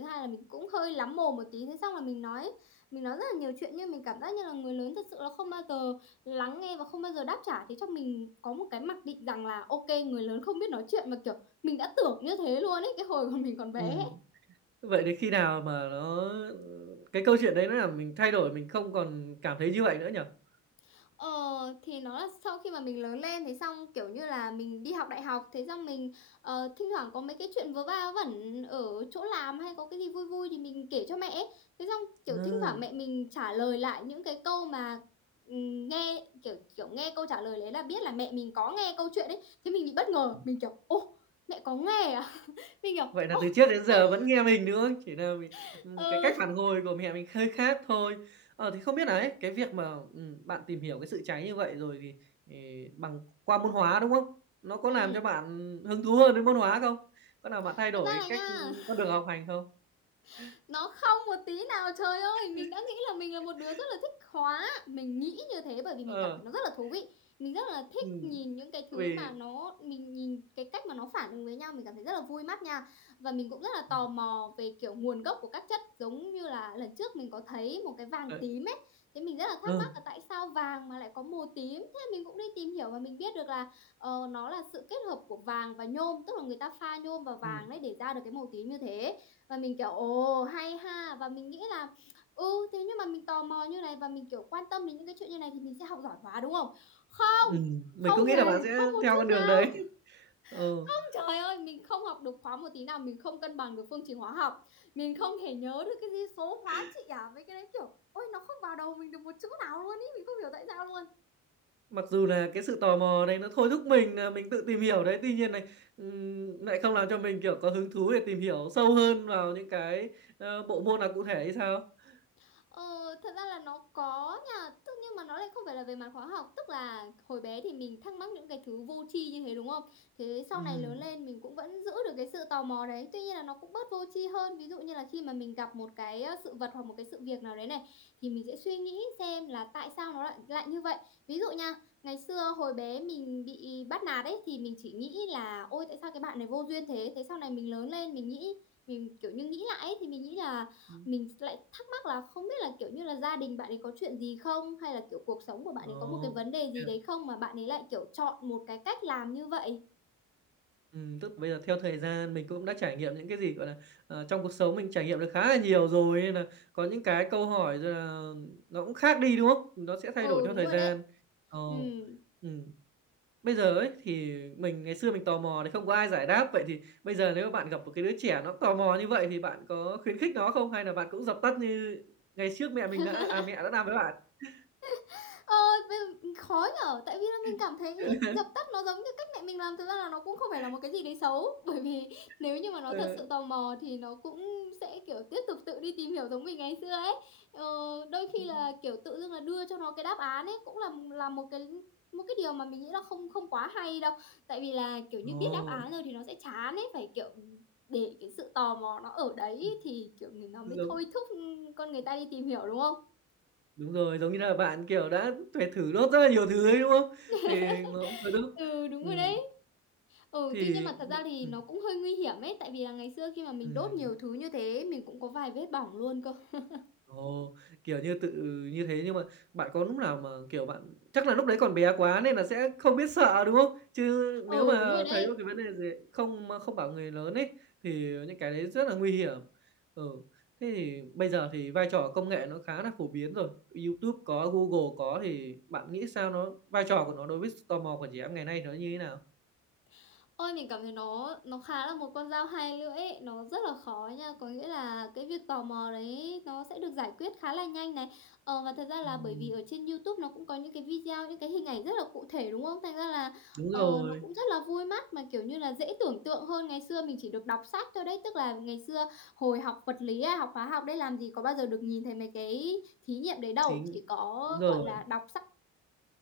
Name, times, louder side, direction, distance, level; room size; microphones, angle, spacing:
voice 1, 0.0-2.5 2.9-11.4 11.6-14.1 20.9-35.0 35.5-41.1 41.5-43.5 43.9-44.0 45.5-46.4 54.9-55.2 58.0-59.0 60.3-67.1 67.4-78.8 79.1-91.9 92.4-97.6 98.1-99.7 100.4-107.9 108.1-111.1 122.4-122.5 122.8-141.0 141.3-141.8 142.0-148.5 148.9-159.8 170.2-170.9 171.7-172.2 182.9-183.5 184.8-201.8 202.1-207.6 207.9-213.0 217.3-219.5 220.1-226.8 234.5-235.3 249.9-275.4, left 8 dB, 45° left, 0.4 m, -36 dB
voice 2, 13.8-14.1 14.8-20.3 32.3-32.8 43.1-48.2 48.6-52.1 52.5-54.3 54.6-57.0 57.4-59.6 60.4-60.5 62.5-62.7 66.1-66.4 68.0-68.3 68.9-69.3 78.3-78.4 79.7-79.9 87.4-87.6 97.5-99.8 100.2-100.3 100.5-100.9 106.7-106.9 111.9-120.1 120.4-121.8 130.6-130.9 150.9-151.1 155.8-156.3 156.8-156.9 160.9-163.8 164.1-171.0 171.5-171.9 172.4-172.7 173.4-176.8 177.0-182.0 182.4-184.1 184.4-184.6 187.5-187.6 188.0-188.4 192.9-193.2 198.4-198.5 205.2-205.8 210.6-210.9 213.8-218.5 219.0-219.3 220.5-221.2 221.4-221.5 223.6-224.0 227.1-229.3 229.5-237.5 237.8-239.4 240.0-240.2 240.6-249.2 259.0-259.5 263.6-264.2 273.7-273.9 274.5-275.0, right 7 dB, 40° right, 0.4 m, -30 dB
5.4 x 2.3 x 2.2 m
cardioid pair, 90°, 30 cm